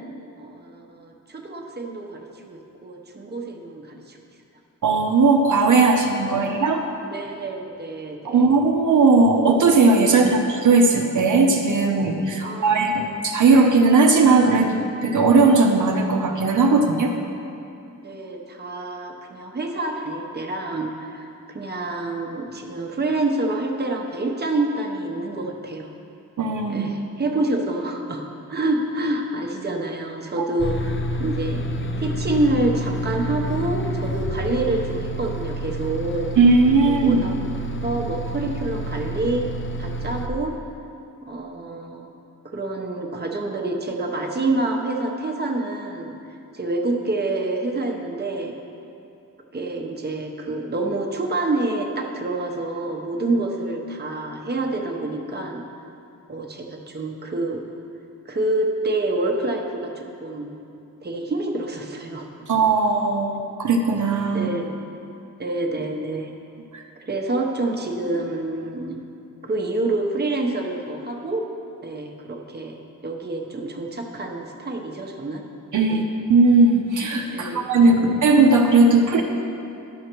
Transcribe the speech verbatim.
어 초등학생도 가르치고 있고 중고생 가르치고 있어요. 어 과외하시는 거예요? 네 어 네네. 어떠세요? 예전이랑 비교했을 때 지금 과외가 자유롭기는 하지만 그래도 되게 어려운 점이 많을 것 같기는 하거든요. 네. 다 그냥 회사 다닐 때랑 그냥 지금 프리랜서로 할 때랑 다 일장일단이 있는 것 같아요. 예. 음. 해 보셔서 아시잖아요. 저도 인제 티칭을 잠깐 하고 저도 관리를 좀 했거든요 계속. 뭐 음. 문헌부터 뭐 커리큘럼 관리 다 짜고 어 그런 과정들이 제가 마지막 회사 퇴사는 이제 외국계 회사였는데 그게 인제 그 너무 초반에 딱 들어가서 모든 것을 다 해야 되다 보니깐 어 제가 좀 그 그때 워크 라이프가 쪼끔 되게 힘이 들었었어요. 어 그랬구나. 네. 네네네. 그래서 좀 지금 그 이후로 프리랜서를 더 하고 네 그렇게 여기에 좀 정착한 스타일이죠 저는. 네. 음. 네. 그러면은 그때보다 그래도 프리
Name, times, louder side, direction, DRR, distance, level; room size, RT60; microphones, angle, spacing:
voice 1, 0.4-4.2 6.3-6.5 7.1-8.5 10.1-10.4 12.4-13.0 18.0-25.9 26.7-31.7 32.0-36.3 36.8-37.3 37.8-39.5 39.8-40.5 41.2-42.1 42.4-48.5 49.5-55.6 56.3-57.6 58.2-60.6 61.0-62.5 64.3-64.8 65.4-66.3 67.1-69.0 69.4-71.4 71.8-75.5 75.9-76.1 77.3-78.1, right 2 dB, 30° right, 1 dB, 0.9 m, -27 dB
voice 2, 4.8-6.8 8.2-17.1 26.4-26.9 30.4-30.5 36.4-37.2 62.5-64.5 66.7-66.8 75.7-79.2, right 3 dB, 70° right, 2 dB, 0.7 m, -18 dB
Bus, 30.6-40.3, equal, 40° left, 0.5 m, -29 dB
11.5 x 6.3 x 4.5 m, 2.7 s
wide cardioid pair, 130°, 32 cm